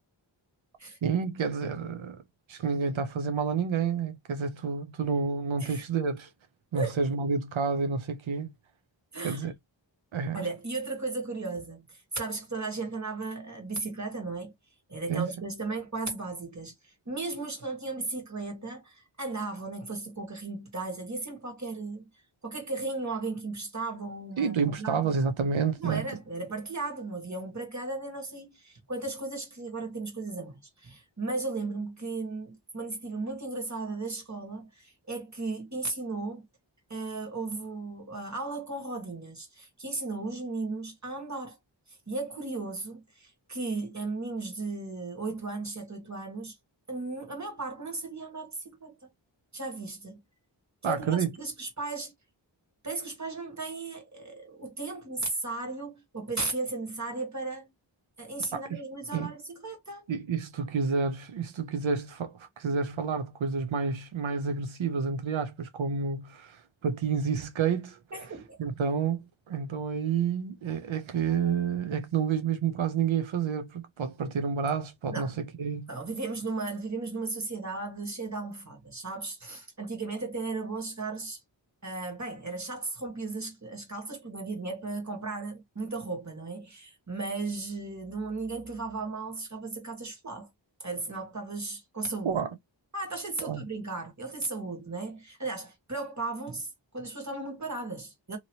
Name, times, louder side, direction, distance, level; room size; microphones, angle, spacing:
voice 1, 1.0-2.2 2.5-6.3 6.7-8.5 9.2-9.5 10.1-10.4 15.1-15.3 24.4-26.1 50.8-51.3 58.5-58.8 59.1-59.3 60.1-68.0 68.6-75.9 92.2-92.5 93.4-93.6, right 6 dB, 90° right, 0.6 m, -29 dB
voice 2, 9.1-9.5 10.3-14.5 14.9-22.1 22.4-25.2 25.8-36.4 36.9-41.6 41.9-46.6 46.9-48.9 49.5-50.2 50.8-52.1 52.8-57.7 58.2-60.1 68.1-68.6 75.1-75.4 75.9-81.4 81.8-90.5 90.8-92.4 92.9-98.4, right 3 dB, 35° right, 1.5 m, -36 dB
2.9 x 2.7 x 2.9 m
wide cardioid pair, 60°, 45 cm